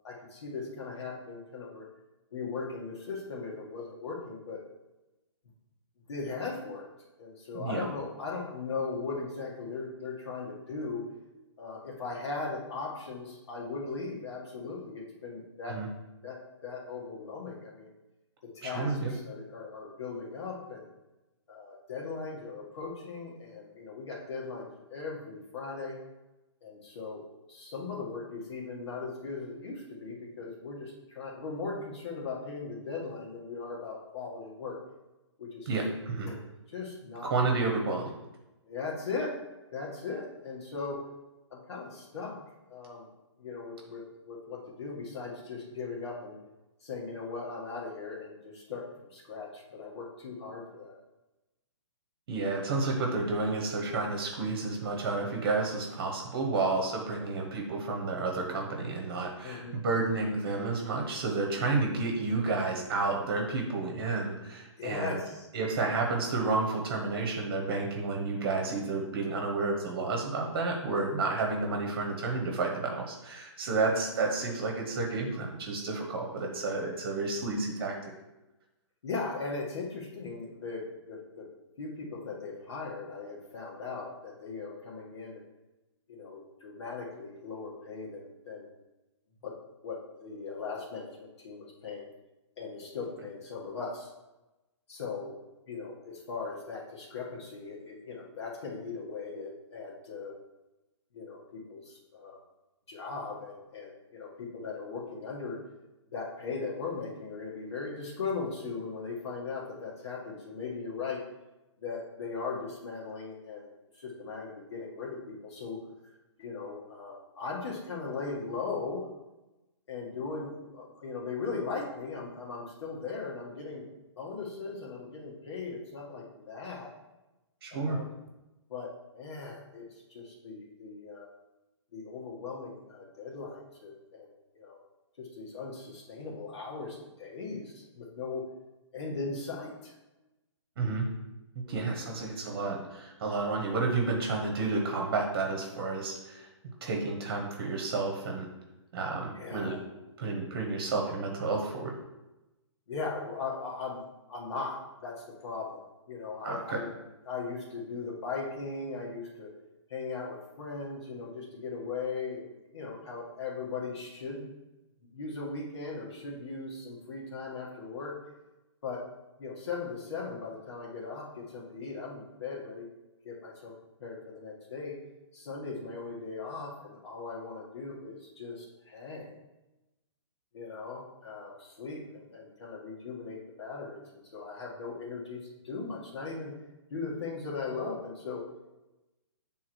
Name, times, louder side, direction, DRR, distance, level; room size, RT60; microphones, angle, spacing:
voice 1, 0.0-1.8 2.3-4.6 6.1-6.8 7.2-11.0 11.6-15.8 16.2-17.9 18.5-20.9 21.5-26.0 26.6-27.2 27.5-34.8 35.4-35.8 36.2-36.4 36.7-37.3 38.6-39.3 39.7-41.0 41.5-42.4 42.7-43.1 43.4-46.3 46.8-50.9 59.4-59.8 61.5-61.9 64.8-66.0 73.7-73.9 79.0-81.4 81.8-85.4 86.1-88.7 89.4-89.5 89.8-92.1 92.6-94.1 94.9-95.3 95.7-100.3 101.1-102.4 102.9-105.6 106.1-111.2 111.8-113.7 113.9-115.8 116.4-119.1 119.9-123.9 124.1-126.9 127.7-128.1 128.7-131.3 131.9-134.3 134.5-134.8 135.2-138.4 138.9-139.9 141.6-141.8 149.3-149.8 152.9-155.8 156.1-156.9 157.2-159.5 159.9-164.5 165.1-168.1 168.8-169.0 169.4-172.9 173.2-173.7 174.0-175.0 175.3-179.3 180.5-184.0 184.3-186.5 186.9-188.4, left 4 dB, 60° left, -4 dB, 1.8 m, -38 dB
voice 2, 18.6-19.1 35.7-36.3 37.2-38.1 52.3-65.2 65.5-78.1 127.6-128.0 140.8-141.1 141.5-146.5 146.8-148.5 148.9-149.8 150.2-151.9 156.4-156.8, right 3 dB, 40° right, 1 dB, 1.1 m, -31 dB
7.9 x 3.6 x 4.6 m, 1.0 s
hypercardioid pair, 165°, 16 cm